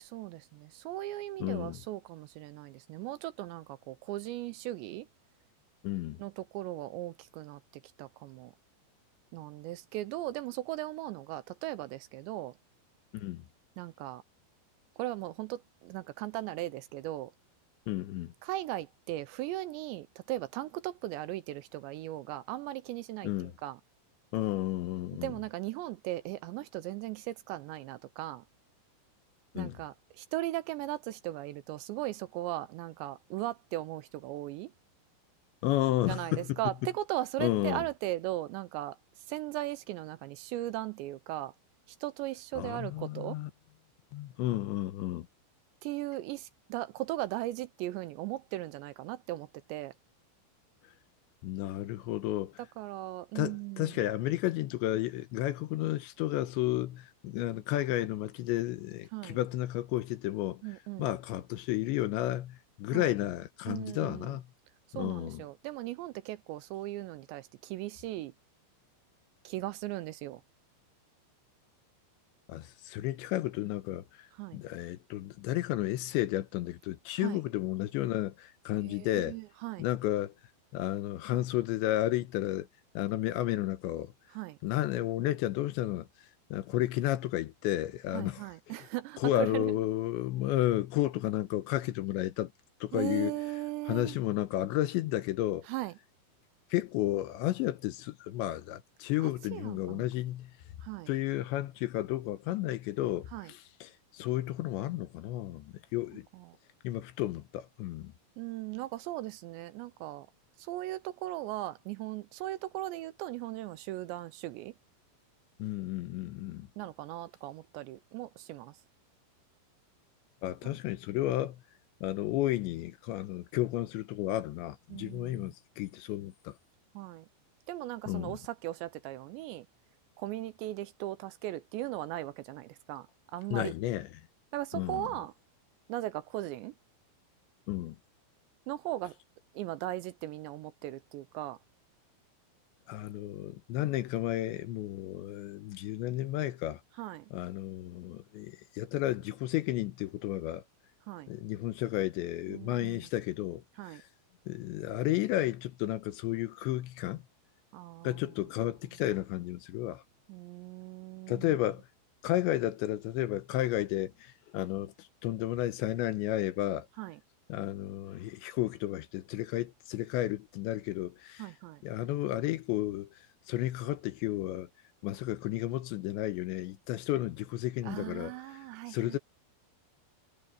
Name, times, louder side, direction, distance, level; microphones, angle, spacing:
voice 1, 0.0-5.1 6.2-7.6 8.0-8.5 9.3-12.6 13.8-14.2 15.0-17.3 18.4-23.8 25.2-28.4 29.6-34.7 36.1-41.5 41.9-43.4 45.8-49.9 52.8-53.9 59.1-59.4 60.6-61.1 62.9-63.1 63.7-64.4 65.0-68.3 69.4-70.4 74.3-74.6 77.2-77.4 78.8-79.9 84.3-84.6 88.1-89.8 92.9-94.2 95.7-95.9 99.2-100.1 100.8-101.1 103.3-103.5 106.1-106.6 108.4-110.3 110.6-114.7 116.8-118.8 120.6-120.8 124.9-125.5 126.9-127.3 127.7-129.7 130.2-133.7 134.5-135.3 135.9-136.7 138.7-139.2 139.5-141.6 147.0-147.3 151.1-151.3 152.5-153.1 153.8-154.0 157.7-158.2 160.3-161.6 167.0-167.2 171.4-171.8 177.8-179.2, right 16 dB, 85° right, 2.8 m, -38 dB
voice 2, 1.4-1.8 5.8-6.2 13.1-13.4 17.9-18.3 23.2-23.5 24.3-25.3 29.5-29.8 35.6-36.5 37.4-37.9 42.6-43.5 44.1-45.3 51.4-52.6 53.4-60.6 61.0-64.4 64.9-65.4 72.5-79.4 79.8-80.3 80.7-82.7 82.9-84.1 84.6-86.1 86.5-88.4 89.2-92.5 92.8-93.4 93.9-95.7 96.7-100.5 101.1-106.3 106.8-108.1 115.6-116.7 120.4-121.6 122.0-126.5 128.1-128.4 133.5-134.1 134.7-135.1 137.7-138.0 142.9-146.8 147.3-150.6 151.3-153.6 153.9-154.0 154.5-157.2 158.0-160.0 161.3-161.8 162.2-166.9 167.5-171.5 171.8-173.1 173.5-174.7 175.0-178.3 178.9-179.2, left 15 dB, 75° left, 3.1 m, -32 dB
omnidirectional pair, 5.5 m